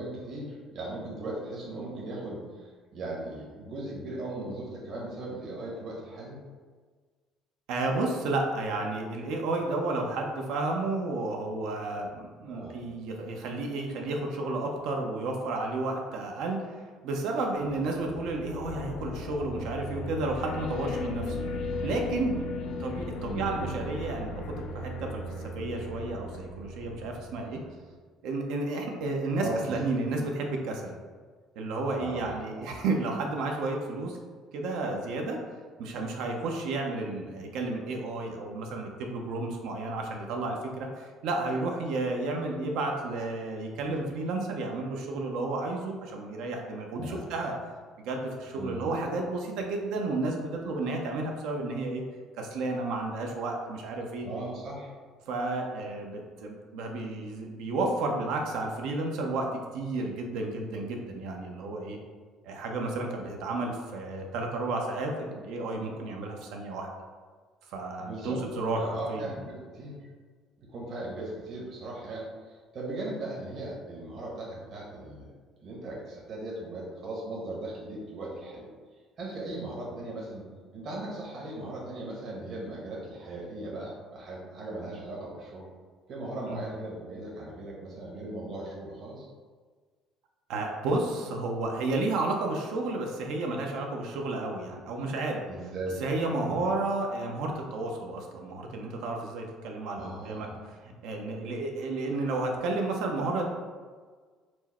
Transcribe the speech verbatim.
كتير، يعني ممكن دلوقتي تحس إن هو ممكن ياخد يعني جزء كبير أوي من وظيفتك كمان بسبب الAI في الوقت الحالي؟ آآ بُص لأ، يعني الAI دوّة لو حد فهمه هو م آه. يخ يخلّيه إيه، يخلّيه ياخد شغل أكتر ويوفّر عليه وقت أقل، بسبب إن الناس بتقول الAI هياكل الشغل ومش عارف إيه وكده لو حد ما طوّرش من نَفْسه، لكن طبي الطبيعة البشرية يعني باخدك في حتّة فلسفية شوية أو سيكولوجية مش عارف اسمها إيه، إن إن إح آآ الناس آه. كسلانين، الناس بتحب الكسل، اللي هو إيه، آه. يعني لو حد معاه شوية فلوس كده زيادة مش ه مش هيخش يعمل ال يكلم الAI أو مثلًا يكتب له prompts معيّنة عشان يطلّع الفكرة، لأ هيروح ي يعمل يبعت ل يكلم freelancer يعمل له الشغل اللي هو عايزه عشان يريّح دماغه، ودي شُفتها بجد في الشغل، اللي هو حاجات بسيطة جدًا والناس بتطلب إن هي تعملها بسبب إن هي إيه، كسلانة ما عندهاش وقت مش عارف إيه، آه صح. ف آآ بت ب بيز بيوفّر بالعكس على الfreelancer وقت كتير جدًا، جدًا، جدًا يعني اللي هو إيه، آآ حاجة مثلًا كانت بتتعمل في تلات، أربع ساعات الAI ممكن يعملها في ثانية واحدة، فبدوسة بالضبط، زرار فآه فيها حرفيًا. إنجاز كتير، بيكون فيها إنجاز كتير بصراحة يعني. طب بجانب بقى اللي هي المهارة بتاعتك بتاعة ال اللي أنت اكتسبتها ديّة وبقت خلاص مصدر دخل ليك في الوقت الحالي، هل في أي مهارات تانية مثلًا أنت عندك صح أي مهارة تانية مثلًا اللي هي المجالات الحياتية بقى، حاج حاجة ما لهاش علاقة بالشغل، في مهارة إمم. معيّنة كده بتميزك عن غيرك مثلًا غير موضوع الشغل خالص؟ آآ بُص، هو هي ليها علاقة بالشغل، بس هي ما لهاش علاقة بالشغل أوي يعني، أو مش عارف، بس إزاي؟ هي مهارة آآ مهارة التواصل أصلًا، مهارة إن أنت تعرف إزاي تتكلم مع اللي قدامك، آه. آآ ن ل لإن لو هاتكلم مثلًا مهارة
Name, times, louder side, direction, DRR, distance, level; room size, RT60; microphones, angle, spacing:
voice 1, 0.0-6.4 12.5-12.8 23.2-23.7 29.4-29.8 30.0-30.1 32.0-32.4 47.0-47.3 48.5-48.9 54.2-54.9 68.0-68.4 68.7-70.1 70.6-75.3 75.6-78.7 79.2-85.6 86.1-89.3 95.5-96.0 96.5-96.7 99.9-100.5, right 2 dB, 50° right, -4 dB, 1.1 m, -38 dB
voice 2, 7.7-21.4 21.8-22.4 22.8-25.2 25.5-27.6 28.2-31.0 31.6-34.2 34.5-35.4 35.8-47.5 48.0-52.0 52.4-54.3 55.3-59.5 59.7-62.0 62.4-66.9 67.7-69.3 86.5-86.6 90.5-95.4 96.0-103.5, right 2 dB, 80° right, 1 dB, 0.7 m, -32 dB
sound 1, 17.5-27.7, left 2 dB, 65° left, 0.4 m, -37 dB
4.5 x 2.1 x 4.2 m, 1.5 s
cardioid pair, 120°, 0 cm